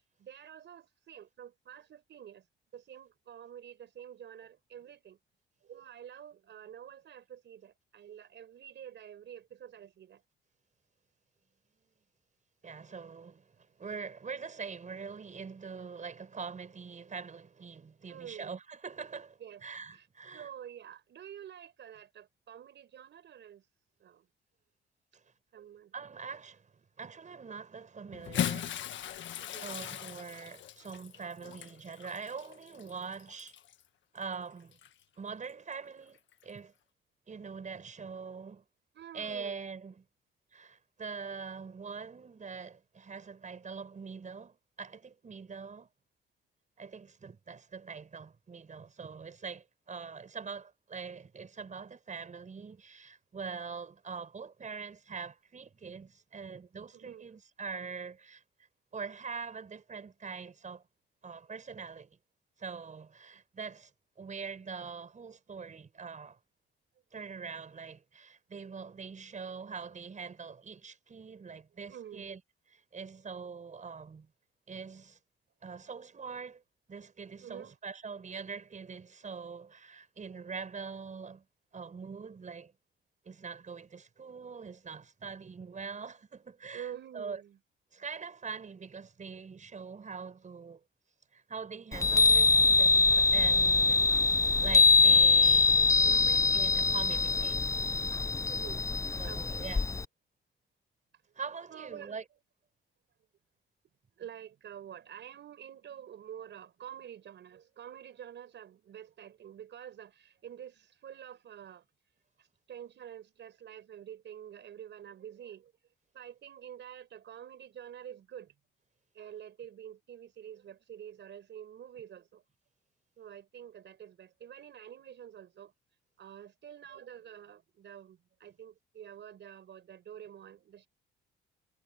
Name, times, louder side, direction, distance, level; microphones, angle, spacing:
voice 1, 0.2-2.5 2.7-5.2 5.6-10.2 18.1-18.6 19.4-19.6 19.9-20.1 20.3-23.6 24.0-24.3 25.5-25.9 29.4-29.7 38.9-39.6 56.9-57.3 63.3-63.4 71.8-72.3 77.4-77.7 86.7-87.6 98.4-98.9 99.2-99.6 101.7-102.2 104.2-111.8 112.4-115.7 116.1-118.5 119.1-122.4 123.2-125.7 126.2-130.9, right 10 dB, 65° right, 5.4 m, -48 dB
voice 2, 12.6-20.5 25.1-25.2 25.9-28.8 29.6-33.5 34.1-34.8 35.2-36.7 37.3-38.6 39.1-40.1 40.5-45.9 46.8-60.8 61.2-62.1 62.6-63.9 64.2-66.4 67.1-72.4 72.7-74.3 74.7-75.2 75.6-76.6 76.9-81.4 81.7-82.7 83.2-87.4 87.9-90.8 91.3-94.0 94.4-97.6 99.2-99.9 101.4-102.2, right 5 dB, 40° right, 5.8 m, -43 dB
Bathtub (filling or washing) / Splash splatter, 28.1-33.8 34.7-34.9 36.3-36.4, left 10 dB, 70° left, 1.5 m, -38 dB
Chime, 91.9-100.0, left 4 dB, 15° left, 0.4 m, -24 dB
cardioid pair, 90°, 20 cm